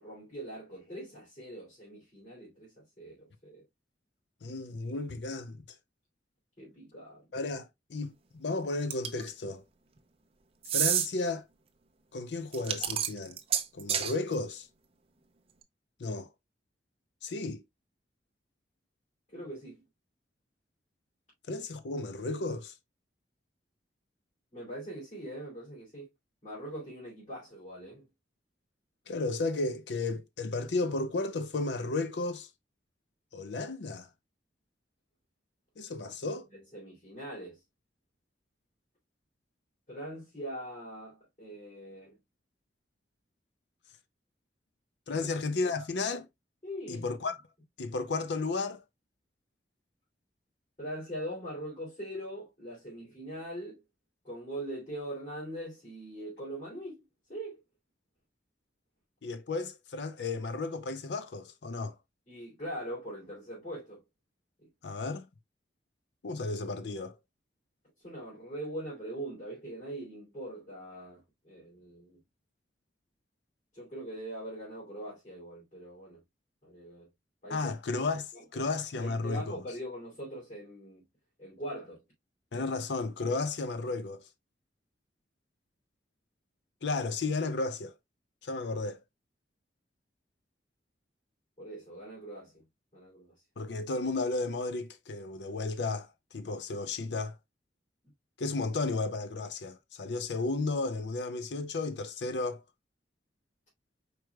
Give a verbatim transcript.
rompió el arco. tres a cero, semifinales tres a cero, Fede. Mm, muy picante. Qué picante. Pará, y vamos a poner en contexto. Francia, ¿con quién juega la semifinal? ¿Con Marruecos? No. ¿Sí? Creo que sí. ¿Francia jugó Marruecos? Me parece que sí, eh, me parece que sí. Marruecos tenía un equipazo igual, eh. Claro, o sea que, que el partido por cuartos fue Marruecos-Holanda. ¿Eso pasó? En semifinales. Francia... Eh... Francia-Argentina en la final. Sí. Y por, cuarto, y por cuarto lugar... Francia dos, Marruecos cero, la semifinal con gol de Teo Hernández y el Colo Manuí, ¿sí? Y después Fran eh, Marruecos, Países Bajos, ¿o no? Y claro, por el tercer puesto. A ver, ¿cómo salió ese partido? Es una re buena pregunta, viste que a nadie le importa. El... Yo creo que debe haber ganado Croacia igual, pero bueno. Eh... Ah, Croacia, Croacia Marruecos. Perdió con nosotros en, en cuartos. Tenés razón, Croacia Marruecos. Claro, sí, gana Croacia. Ya me acordé. Por eso, gana Croacia. Gana Croacia. Porque todo el mundo habló de Modric, que de vuelta, tipo cebollita. Que es un montón igual para Croacia. Salió segundo en el Mundial dos mil dieciocho y tercero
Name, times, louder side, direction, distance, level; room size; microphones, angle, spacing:
voice 1, 0.0-3.6 6.6-7.3 19.3-19.8 24.5-26.1 26.4-28.0 36.0-36.1 36.5-37.6 39.9-42.2 45.2-45.3 45.6-45.9 46.6-47.1 50.8-53.8 54.2-57.0 57.3-57.6 62.3-64.0 64.6-64.7 68.0-72.2 73.7-76.2 76.6-77.1 77.4-77.7 78.3-81.0 81.4-82.0 91.6-92.7 92.9-93.3, right 1 dB, 40° left, 2.9 m, -42 dB
voice 2, 4.4-5.6 7.3-9.6 10.7-11.5 12.1-13.4 13.7-14.7 16.0-16.3 17.2-17.6 21.5-22.7 29.1-32.5 33.3-34.1 35.8-36.5 45.1-46.3 46.9-47.4 47.8-48.8 59.2-62.0 64.8-65.3 66.2-67.2 77.5-79.6 82.5-84.2 86.8-87.9 88.4-89.0 93.6-97.4 98.4-102.6, left 3 dB, 75° left, 0.6 m, -33 dB
sound 1, 8.9-9.3 10.6-11.1 12.5-14.1, right 9 dB, 35° right, 0.6 m, -29 dB
4.8 x 4.7 x 2.2 m
head